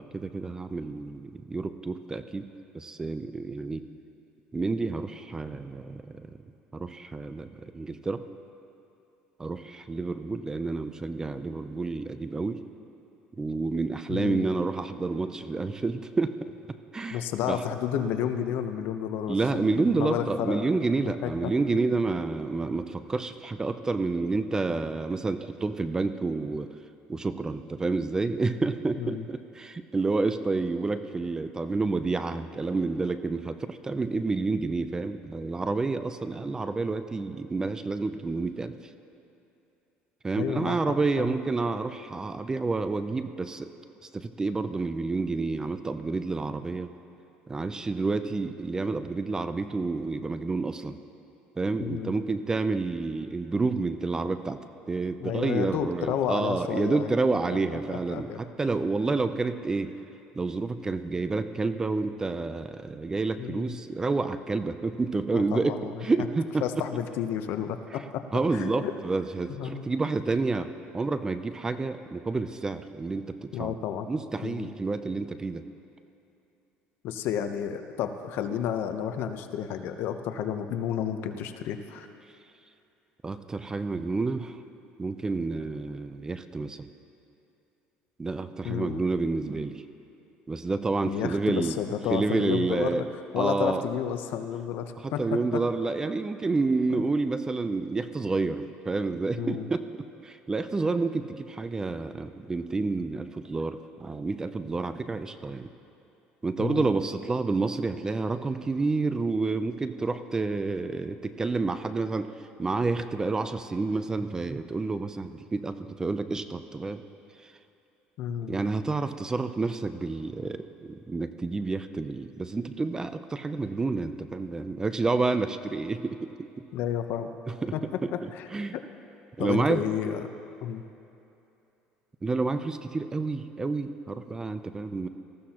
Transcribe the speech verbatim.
كده كده هعمل يوروب تور تأكيد، بس يعني منلي هروح آه، هروح آه، انجلترا، اروح ليفربول لان انا مشجع ليفربول قديم قوي، ومن احلامي ان انا اروح احضر ماتش في الانفيلد. بس ده في حدود المليون جنيه ولا مليون دولار بس؟ لا مليون دولار، مبالغ طب مليون فرق. جنيه لا، مليون جنيه ده ما ما, ما تفكرش في حاجه اكتر من ان انت مثلا تحطهم في البنك و... وشكرا، انت فاهم ازاي؟ مم. اللي هو قشطه يجيبوا لك في ال... تعمل لهم وديعه كلام من ده، لكن هتروح تعمل ايه بمليون جنيه؟ فاهم؟ العربيه اصلا اقل عربيه دلوقتي ملهاش لازمه ب ثمانمائة ألف، فاهم؟ انا ايوه معايا عندك عربيه حق. ممكن اروح ابيع و- واجيب، بس استفدت ايه برضه من المليون جنيه؟ عملت ابجريد للعربيه؟ معلش دلوقتي اللي يعمل ابجريد لعربيته يبقى مجنون اصلا، فاهم؟ انت مم. ممكن تعمل امبروفمنت للعربيه بتاعتك، ت- ده يا تغير، دوب تروق عليها اه يا دوب شوية تروق عليها وتظبط فعلا، عليها. حتى لو والله لو كانت ايه، لو ظروفك كانت جايبه لك كلبه وانت جاي لك مم. فلوس، روق على الكلبه. انت اه فاهم ازاي؟ طبعا. كفاية استحملتيني في ال اه بالظبط، بس هتروح تجيب واحدة تانية عمرك ما هتجيب حاجة مقابل السعر اللي انت اه بتدفعه، طبعا. مستحيل مم. في الوقت اللي انت فيه ده. بس يعني طب خلينا لو احنا هنشتري حاجة، ايه أكتر حاجة مجنونة ممكن تشتريها؟ اكتر حاجة مجنونة ممكن آه، يخت مثلا، ده اكتر حاجة مم. مجنونة بالنسبة لي، بس ده طبعا في يخت بس ليفل، ده في طبعا في ليفل مليون ال دولار ولا تعرف تجيبه اه أصلا مليون دولار؟ حتى مليون دولار لا، يعني ممكن نقول مثلا يخت صغير، فاهم ازاي؟ مم. لا يخت صغير ممكن تجيب حاجة ب مئتين ألف دولار، مئة ألف دولار على فكرة قشطة يعني. ما انت برضه لو مم. بصيت لها بالمصري هتلاقيها رقم كبير، وممكن تروح ت- تتكلم مع حد مثلا معاه يخت بقاله عشر سنين مثلا، فتقول له مثلا هديك مئة ألف، فيقول لك قشطة، انت فاهم؟ مم. يعني هتعرف تصرف نفسك بال انك تجيب يخت بال... بس انت بتقول بقى اكتر حاجة مجنونة، انت فاهم؟ ده مالكش دعوة بقى انا اشتري ايه. أيوة فاهم. طب لو أنت معايا إيه؟ مم. انا لو معايا فلوس كتير قوي قوي هروح بقى، انت فاهم؟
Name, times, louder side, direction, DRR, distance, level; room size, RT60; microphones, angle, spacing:
voice 1, 0.0-2.5 2.7-3.8 4.5-6.3 6.7-8.2 9.4-12.6 13.4-16.6 16.9-17.6 19.3-26.7 27.1-38.8 40.2-43.7 44.1-46.9 47.5-51.0 51.6-54.6 54.9-59.9 60.3-66.7 67.9-68.0 68.3-73.7 74.1-75.6 83.2-84.6 85.0-86.9 88.2-89.8 90.5-91.8 92.1-93.0 93.4-93.9 95.0-105.7 106.4-112.3 112.6-117.0 117.4-117.5 118.5-126.5 127.5-128.8 129.4-129.8 132.2-135.1, right 3 dB, 15° right, 10 dB, 0.5 m, -29 dB
voice 2, 14.1-14.5 17.1-20.7 21.2-21.5 29.0-29.2 40.4-41.3 51.8-52.1 55.2-57.1 57.9-58.4 63.4-63.8 65.3-65.9 66.6-67.8 68.5-68.9 69.5-69.8 73.5-74.1 74.4-74.7 77.0-82.1 88.6-89.0 91.0-93.0 93.3-95.2 99.4-99.7 106.6-106.9 118.2-118.6 126.7-127.3 127.7-127.8 128.1-128.5 129.4-130.2 130.6-130.8, left 9 dB, 65° left, 7 dB, 0.8 m, -31 dB
19.0 x 14.5 x 3.0 m, 2.8 s
cardioid pair, 125°, 4 cm